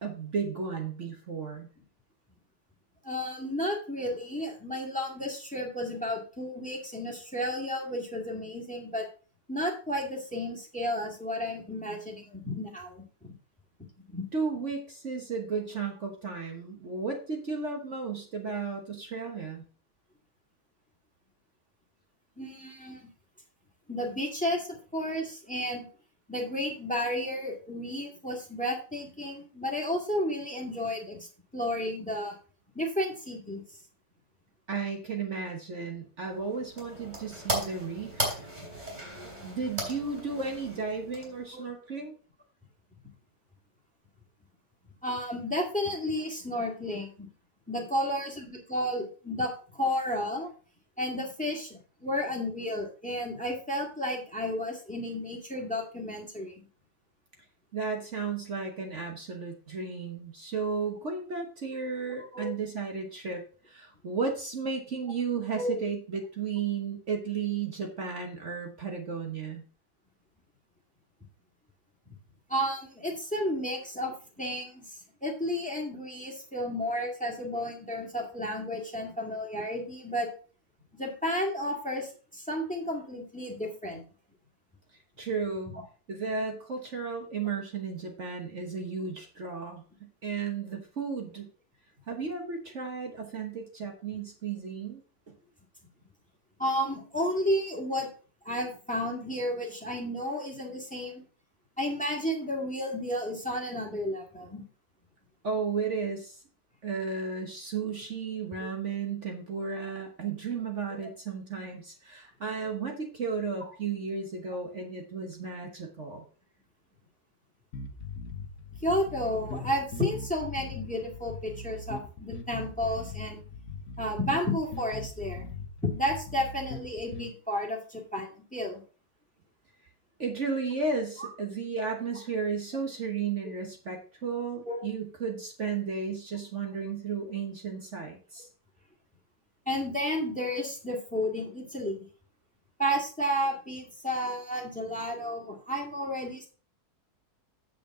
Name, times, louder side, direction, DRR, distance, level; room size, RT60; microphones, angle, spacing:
voice 1, 0.0-1.7 14.3-19.6 34.7-38.5 39.2-42.1 57.7-69.6 85.2-85.7 86.1-91.5 92.1-95.0 95.3-95.4 105.4-106.4 106.8-116.2 130.2-138.5, right 5 dB, 50° right, 2 dB, 1.5 m, -34 dB
voice 2, 3.0-9.1 9.5-13.0 14.1-14.2 22.4-23.1 23.9-25.9 26.3-31.3 31.5-32.3 32.8-33.6 41.5-41.6 45.0-47.3 47.7-50.5 51.0-56.5 62.2-62.5 65.6-65.8 72.1-72.2 72.5-80.3 81.0-84.0 96.6-98.1 98.4-101.2 101.8-104.6 108.6-108.7 113.6-113.7 118.8-123.4 124.0-125.5 125.8-128.8 131.2-131.3 134.7-134.8 139.7-142.0 142.8-146.5, left 1 dB, 5° left, 0 dB, 1.9 m, -32 dB
sound 1, 36.3-41.7, right 1 dB, 25° right, 3.6 m, -36 dB
sound 2, 117.7-127.3, left 3 dB, 65° left, 1.4 m, -40 dB
8.8 x 7.6 x 3.7 m, 0.39 s
omnidirectional pair, 1.7 m